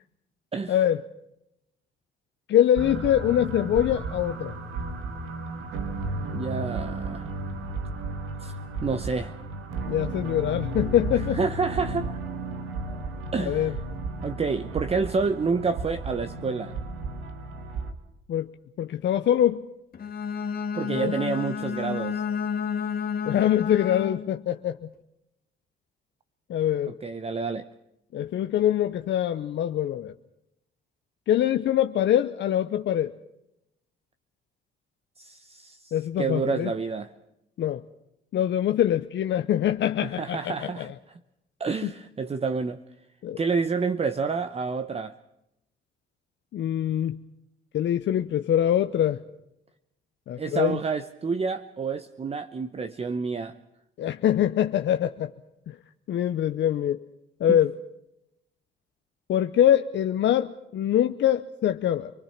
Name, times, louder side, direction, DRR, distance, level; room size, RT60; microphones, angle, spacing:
voice 1, 0.7-1.0 2.5-4.5 9.9-11.4 13.4-13.7 18.3-18.5 18.8-19.6 20.9-21.1 23.3-24.9 26.5-26.9 28.1-30.1 31.3-33.1 35.9-36.7 37.6-37.8 38.3-40.9 41.8-41.9 43.2-43.4 46.5-47.2 47.7-49.2 50.3-50.8 54.0-55.3 55.7-55.8 56.1-57.0 57.4-57.8 59.3-62.1, left 11 dB, 65° left, 8 dB, 0.8 m, -24 dB
hejdå - Depressive Guitar, 2.7-17.9, right 2 dB, 90° right, 2.1 m, -34 dB
voice 2, 6.3-7.3 8.4-8.5 8.8-9.3 11.3-12.1 13.3-13.7 14.2-16.8 20.7-22.2 27.0-27.7 35.2-37.1 40.2-40.9 41.6-42.8 43.4-45.1 50.4-53.5, right 4 dB, 30° right, 10 dB, 0.9 m, -28 dB
Bowed string instrument, 19.9-24.4, left 7 dB, 50° left, 2.1 m, -30 dB
28.0 x 20.5 x 5.9 m, 0.83 s
cardioid pair, 90°, 20 cm